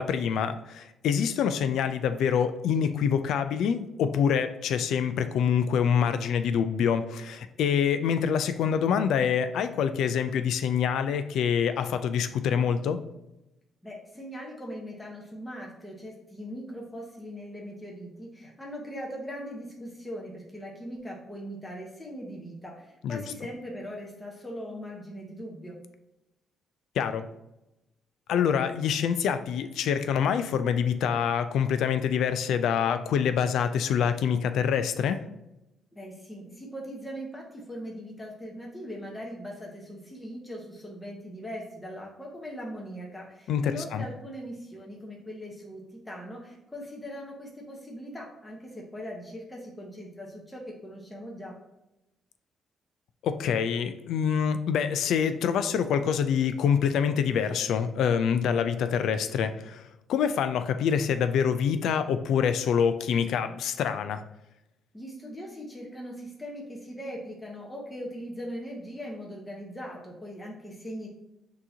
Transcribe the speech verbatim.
prima, esistono segnali davvero inequivocabili oppure c'è sempre comunque un margine di dubbio? E mentre la seconda domanda è: hai qualche esempio di segnale che ha fatto discutere molto? Beh, segnali come il metano su Marte o certi microfossili nelle meteoriti hanno creato grandi discussioni perché la chimica può imitare segni di vita. Quasi Giusto. sempre però resta solo un margine di dubbio. Chiaro. Allora, gli scienziati cercano mai forme di vita completamente diverse da quelle basate sulla chimica terrestre? Eh sì, si ipotizzano infatti forme di vita alternative, magari basate sul silicio o su solventi diversi dall'acqua, come l'ammoniaca. Inoltre Interessante. alcune missioni, come quelle su Titano, considerano queste possibilità, anche se poi la ricerca si concentra su ciò che conosciamo già. Ok, mm, beh, se trovassero qualcosa di completamente diverso, ehm, dalla vita terrestre, come fanno a capire se è davvero vita oppure è solo chimica strana? Gli studiosi cercano sistemi che si replicano o che utilizzano energia in modo organizzato, poi anche segni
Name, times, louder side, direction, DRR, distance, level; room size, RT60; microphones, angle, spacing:
voice 1, 0.0-13.0 23.0-23.2 27.0-27.3 28.3-35.2 43.5-44.0 53.2-59.8 60.1-64.2, left 7 dB, 80° left, 10 dB, 0.3 m, -26 dB
voice 2, 13.8-25.8 35.9-51.6 64.9-71.1, equal, 10° left, -2 dB, 1.0 m, -40 dB
6.1 x 2.9 x 2.7 m, 0.92 s
cardioid pair, 90°, 0 cm